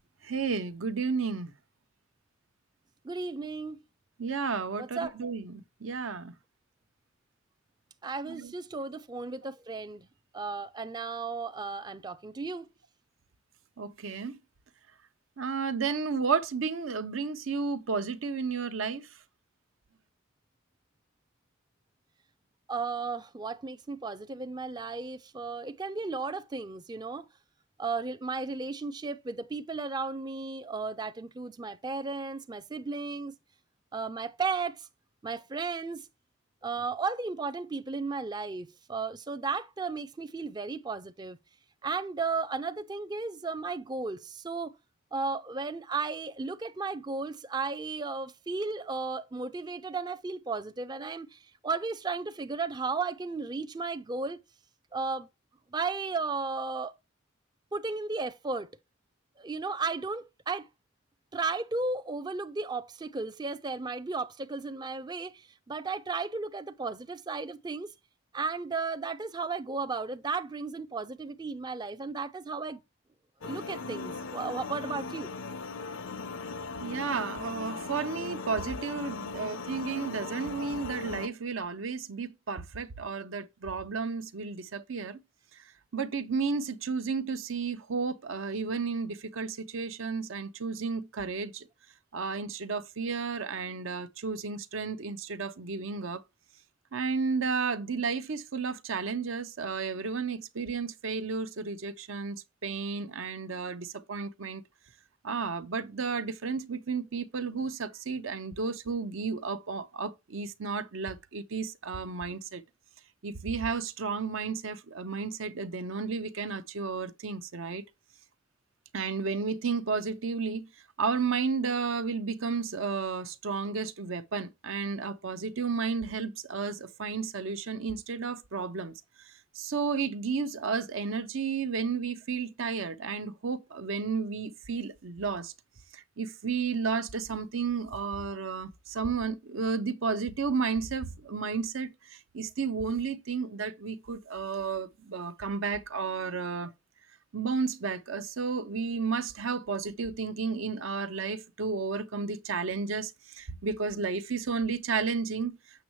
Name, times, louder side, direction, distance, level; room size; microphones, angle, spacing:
voice 1, 0.2-1.5 4.2-6.3 8.2-8.5 13.8-14.4 15.4-19.1 76.8-85.2 85.9-91.7 92.1-96.2 96.9-104.6 105.2-112.6 113.2-117.8 118.9-120.7 121.0-128.9 129.6-135.5 135.9-146.7 147.3-155.6, right 5 dB, 80° right, 0.7 m, -32 dB
voice 2, 3.0-3.8 4.8-5.2 8.0-10.1 10.3-12.7 22.7-27.2 27.8-33.3 33.9-34.9 35.2-36.1 36.6-41.4 41.8-44.7 45.1-54.4 54.9-55.3 55.7-56.9 57.7-58.7 59.4-60.7 61.3-67.9 68.3-72.8 73.4-75.3, right 4 dB, 20° right, 0.4 m, -34 dB
sound 1, 73.4-81.3, left 4 dB, 80° left, 0.7 m, -38 dB
7.6 x 6.2 x 3.1 m
head